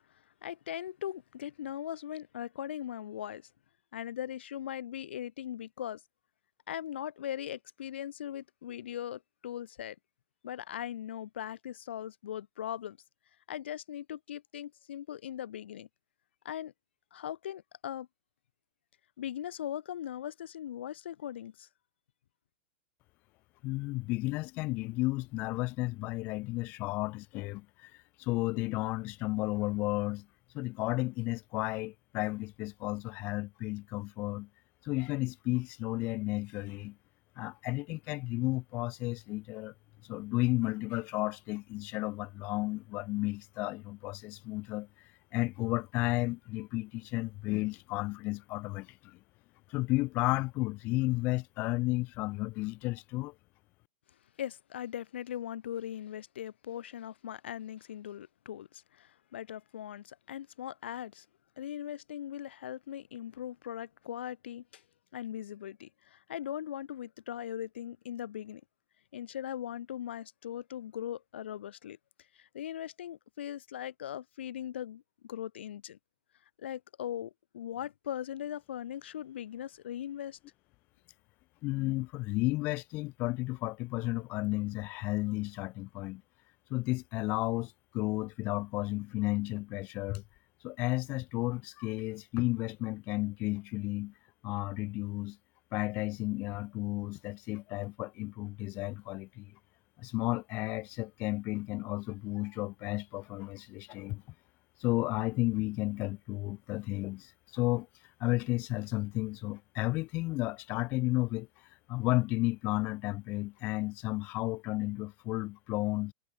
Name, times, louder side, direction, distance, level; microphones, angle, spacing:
voice 1, 0.4-3.5 3.9-6.0 6.7-10.0 10.4-13.0 13.5-15.9 16.4-16.7 17.1-18.1 19.2-21.7 54.4-61.3 61.6-64.8 65.1-68.6 69.1-72.0 72.3-76.0 76.6-80.4, left 10 dB, 80° left, 2.7 m, -40 dB
voice 2, 23.6-27.9 28.2-30.3 30.5-34.5 34.8-37.0 37.4-39.7 40.0-44.9 45.3-49.2 49.7-53.3 81.6-86.2 86.7-90.2 90.6-94.1 94.4-95.4 95.7-99.5 100.0-104.2 104.8-107.9 108.2-111.5 111.9-116.1, left 21 dB, 30° left, 0.9 m, -33 dB
supercardioid pair, 165°, 6 cm